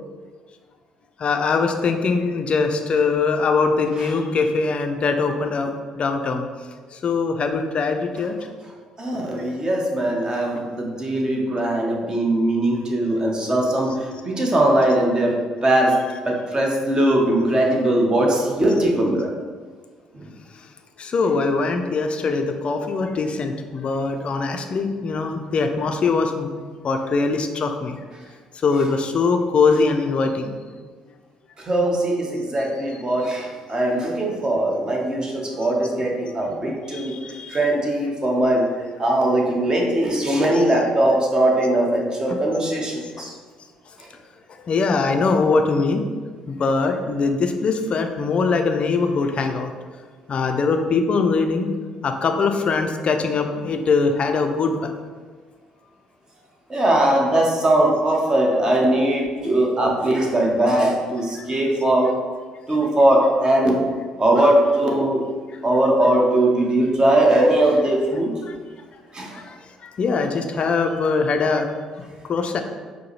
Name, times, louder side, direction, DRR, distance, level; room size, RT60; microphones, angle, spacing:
voice 1, 1.2-6.5 6.9-8.4 21.0-26.5 26.8-28.0 28.6-30.6 36.9-37.6 40.5-40.6 42.3-42.4 43.2-43.3 44.7-46.0 46.5-49.7 50.3-51.7 52.0-54.9 61.3-61.5 68.4-68.6 69.3-69.6 69.8-71.7 72.0-72.6, left 4 dB, 45° left, 6 dB, 0.4 m, -22 dB
voice 2, 9.0-13.9 14.2-15.3 15.6-16.0 16.2-19.3 31.6-37.1 37.5-38.6 39.0-43.3 56.7-62.1 62.7-63.8 64.2-65.2 65.6-68.3 69.1-69.4, right 1 dB, 30° right, -1 dB, 0.8 m, -20 dB
4.6 x 2.1 x 3.0 m, 1.5 s
figure-of-eight pair, 50°, 3 cm